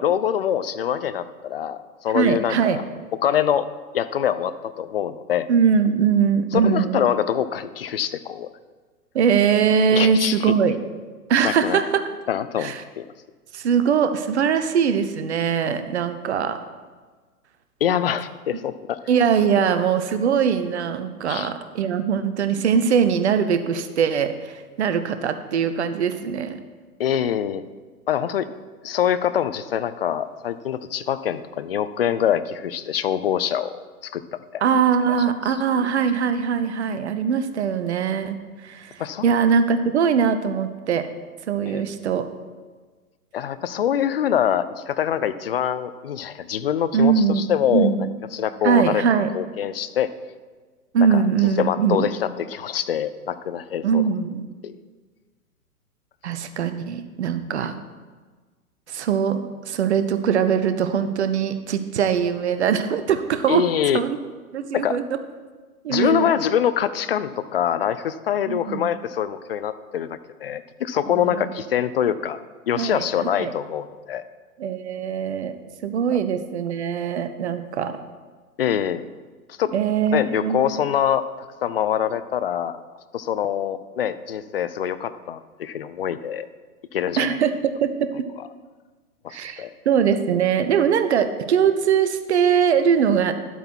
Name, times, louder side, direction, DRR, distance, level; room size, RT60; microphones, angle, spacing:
voice 1, 0.0-2.8 3.2-3.7 3.9-5.5 6.5-8.5 9.9-10.5 11.4-11.9 12.3-13.1 17.8-19.0 21.3-21.5 27.0-27.6 28.1-28.5 28.8-34.2 34.5-34.6 35.5-35.6 39.0-39.3 41.7-41.8 43.3-47.9 48.3-49.0 49.3-50.1 51.1-51.2 51.6-54.1 54.6-54.8 63.5-64.0 64.7-65.0 65.9-72.4 72.7-74.2 76.1-76.2 78.6-79.0 79.6-79.7 80.1-81.3 81.6-82.8 83.1-86.5 86.9-87.4 88.4-88.5 89.2-89.7, left 9 dB, 40° left, 13 dB, 0.5 m, -24 dB
voice 2, 2.1-2.8 5.5-7.0 9.1-10.8 11.3-12.2 12.6-12.8 13.5-16.6 19.1-26.6 34.6-38.3 38.6-41.1 41.5-42.3 46.9-47.4 47.7-48.0 48.6-49.3 50.9-52.1 53.8-54.4 56.2-57.7 58.9-59.4 59.7-63.6 63.9-64.2 64.5-65.0 65.8-66.3 68.5-68.9 71.1-71.6 72.8-73.5 74.6-75.5 75.8-78.0 79.7-80.7 87.2-88.1 89.3-93.3, right 7 dB, 45° right, 10 dB, 0.8 m, -21 dB
12.0 x 8.1 x 4.5 m, 1.4 s
figure-of-eight pair, 115°, 46 cm